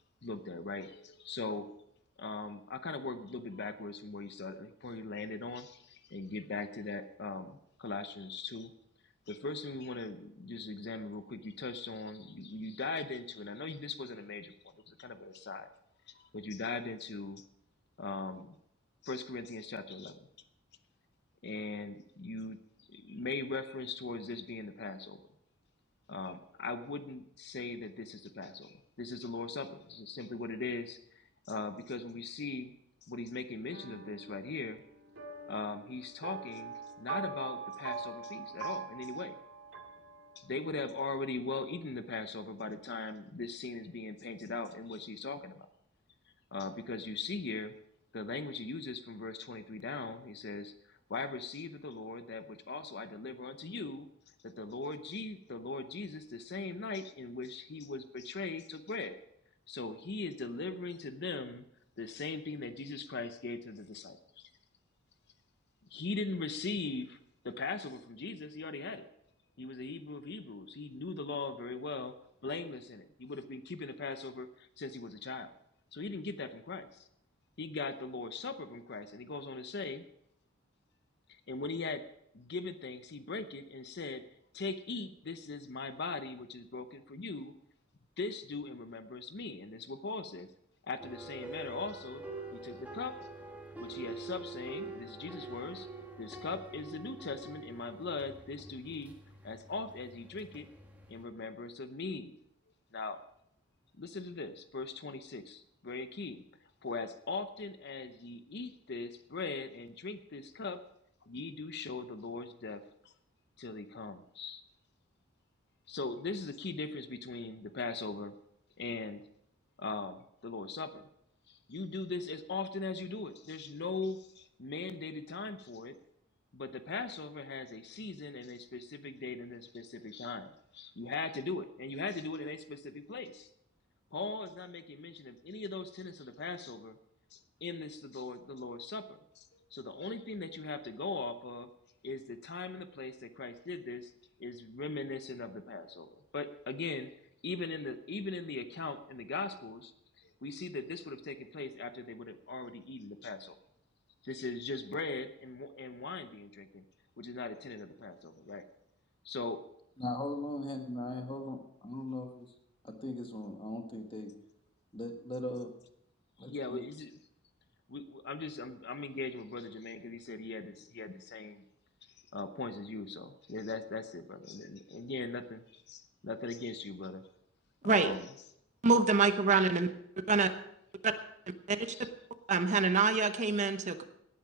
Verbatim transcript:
looked at, right? So um, I kind of work a little bit backwards from where you started, where you landed on, and get back to that um, Colossians two. The first thing we want to just examine real quick, you touched on, you, you dived into, and I know this wasn't a major point, it was a kind of an aside, but you dived into um, First Corinthians chapter eleven. And you made reference towards this being the Passover. Um, I wouldn't say that this is the Passover. This is the Lord's Supper. This is simply what it is, uh, because when we see what he's making mention of this right here, Um, he's talking not about the Passover feast at all in any way. They would have already well eaten the Passover by the time this scene is being painted out in which he's talking about. Uh, because you see here, the language he uses from verse twenty-three down, he says, "For I received of the Lord that which also I deliver unto you, that the Lord, Je- the Lord Jesus, the same night in which he was betrayed, took bread." So he is delivering to them the same thing that Jesus Christ gave to the disciples. He didn't receive the Passover from Jesus. He already had it. He was a Hebrew of Hebrews. He knew the law very well, blameless in it. He would have been keeping the Passover since he was a child. So he didn't get that from Christ. He got the Lord's Supper from Christ. And he goes on to say, "And when he had given thanks, he brake it and said, Take, eat, this is my body, which is broken for you. This do in remembrance me." And this is what Paul says. "After the same manner also, he took the cup, which he had supped, saying," this is Jesus' words, "This cup is the New Testament in my blood. This do ye as oft as ye drink it in remembrance of me." Now, listen to this, verse twenty-six, very key. "For as often as ye eat this bread and drink this cup, ye do show the Lord's death till he comes." So this is a key difference between the Passover and um, the Lord's Supper. You do this as often as you do it. There's no mandated time for it, but the Passover has a season and a specific date and a specific time. You had to do it, and you had to do it in a specific place. Paul is not making mention of any of those tenets of the Passover in this the Lord, the Lord's Supper. So the only thing that you have to go off of is the time and the place that Christ did this is reminiscent of the Passover. But again, even in the even in the account in the Gospels, we see that this would have taken place after they would have already eaten the Passover. This is just bread and, and wine being drinking, which is not a tenet of the Passover, right? So now hold on, Henry. Hold on. I don't know if it's. I think it's on. I don't think they let let up. Uh, yeah, well, it's just, we, I'm just I'm, I'm engaging with Brother Jermaine because he said he had this he had the same uh, points as you. So yeah, that's that's it, brother. And again, nothing nothing against you, brother. Right. Um, Move the mic around and we're gonna, we're gonna finish the um, Hananiah came in to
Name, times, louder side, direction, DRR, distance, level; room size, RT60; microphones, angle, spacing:
voice 1, 0.2-1.8 2.2-8.7 9.3-15.7 16.1-17.5 18.0-18.6 19.0-20.3 21.4-25.2 26.1-31.0 31.5-32.7 33.0-34.8 35.5-39.4 40.4-45.7 46.5-47.7 48.1-54.1 54.4-59.2 59.7-61.6 62.0-64.5 65.9-67.2 67.4-69.1 69.6-72.1 72.4-75.5 75.9-77.1 77.6-80.0 81.5-82.0 82.3-84.2 84.5-87.5 88.2-90.5 90.9-92.2 92.5-93.1 93.8-95.9 96.2-99.1 99.4-100.7 101.1-102.4 102.9-103.2 104.0-106.4 106.8-110.8 111.3-113.1 113.6-114.6 115.9-118.4 118.8-119.2 119.8-121.1 121.5-126.0 126.5-133.5 134.1-137.0 137.3-141.7 142.0-144.1 144.4-147.1 147.4-153.6 154.2-156.8 157.2-158.6 159.3-159.6 166.4-167.2 167.9-171.6 172.3-177.3 177.8-178.3 181.9-182.1, left 3 dB, 55° left, 10 dB, 0.8 m, -40 dB
sound 1, 33.7-40.7, right 5 dB, 75° right, 2.1 m, -43 dB
sound 2, 91.0-101.2, right 2 dB, 10° right, 1.9 m, -46 dB
voice 2, 160.0-162.5 162.9-164.3 164.9-165.7 166.4-166.8, left 1 dB, 25° left, 5 dB, 1.7 m, -39 dB
voice 3, 178.8-179.9 180.3-180.5 181.0-181.1 181.7-181.8 182.5-184.0, right 4 dB, 40° right, 9 dB, 0.9 m, -26 dB
18.0 x 9.3 x 5.0 m, 0.75 s
head